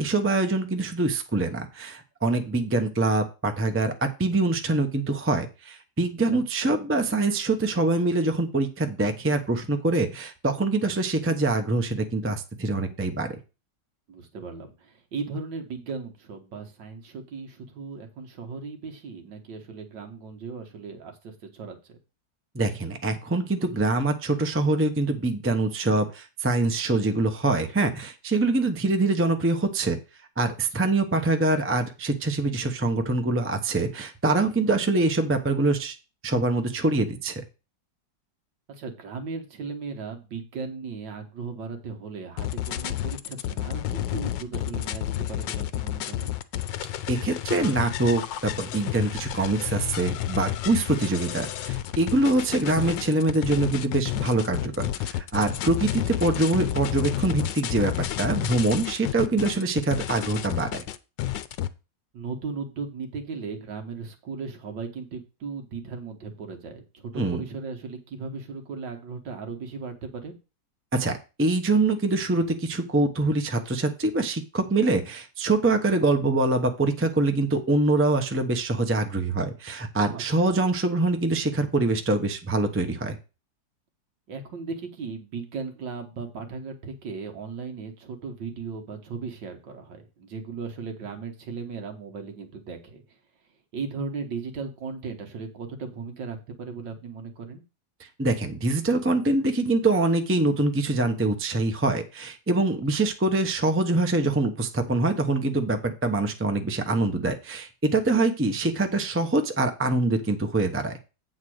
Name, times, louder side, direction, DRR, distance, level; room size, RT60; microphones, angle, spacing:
voice 1, 0.0-13.4 22.5-30.0 30.4-36.0 36.2-37.4 47.1-60.8 67.2-67.4 70.9-83.2 98.0-111.0, right 2 dB, 20° right, 6 dB, 0.4 m, -24 dB
voice 2, 14.1-22.0 30.8-30.9 34.6-34.8 38.7-46.3 62.1-70.3 80.1-80.6 84.3-93.2 93.7-97.6, right 4 dB, 75° right, 5 dB, 2.0 m, -37 dB
sound 1, 42.4-61.7, left 12 dB, 80° left, 1.3 m, -31 dB
8.7 x 4.1 x 6.3 m, 0.31 s
omnidirectional pair, 2.0 m